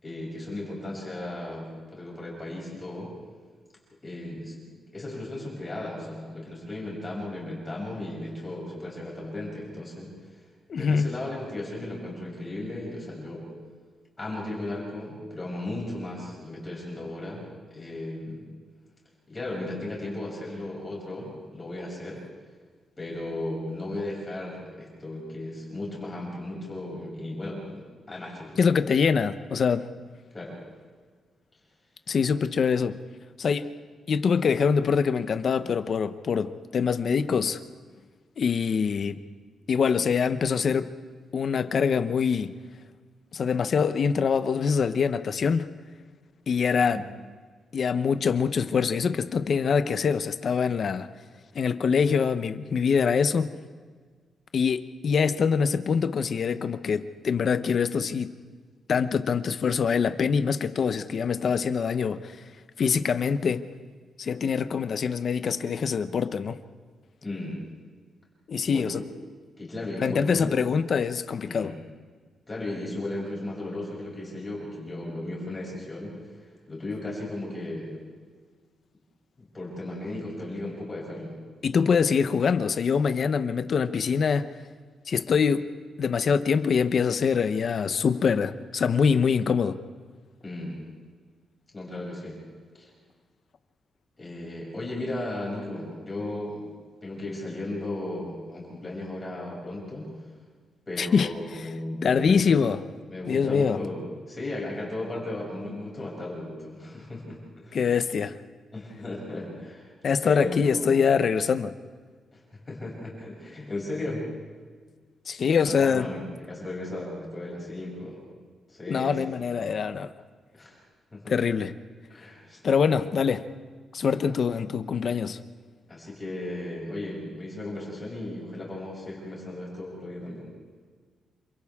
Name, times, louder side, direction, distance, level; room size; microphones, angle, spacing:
voice 1, 0.0-3.1 4.0-10.4 10.7-13.5 14.2-18.5 19.3-22.2 23.0-27.8 28.1-28.6 30.3-30.6 46.9-47.1 67.2-67.6 68.6-69.0 69.6-70.6 71.5-71.8 72.5-78.0 79.4-81.4 90.4-90.8 91.7-92.4 92.7-92.9 94.2-96.7 97.0-100.1 100.9-102.6 103.1-107.9 108.7-109.9 110.2-111.0 112.3-114.3 115.6-118.3 118.7-119.2 119.4-119.6 120.5-120.8 121.1-121.3 122.1-122.6 124.3-124.4 125.9-130.5, left 1 dB, 20° left, 6.8 m, -36 dB
voice 2, 10.7-11.1 28.6-29.9 32.1-33.0 33.4-33.7 34.1-37.6 38.4-39.2 39.7-40.9 41.3-42.5 43.3-45.7 46.5-47.0 47.7-51.1 51.5-53.5 54.5-58.3 58.9-62.4 62.8-63.6 64.2-66.6 68.5-69.0 70.0-71.7 81.6-84.5 85.1-85.7 86.0-89.8 101.0-101.3 102.0-102.8 103.3-103.8 107.7-108.4 110.0-111.7 115.3-116.1 118.9-120.1 121.3-121.7 122.6-123.5 123.9-125.4, left 6 dB, 45° left, 0.8 m, -24 dB
28.5 x 27.0 x 3.6 m
wide cardioid pair, 165°, 0 cm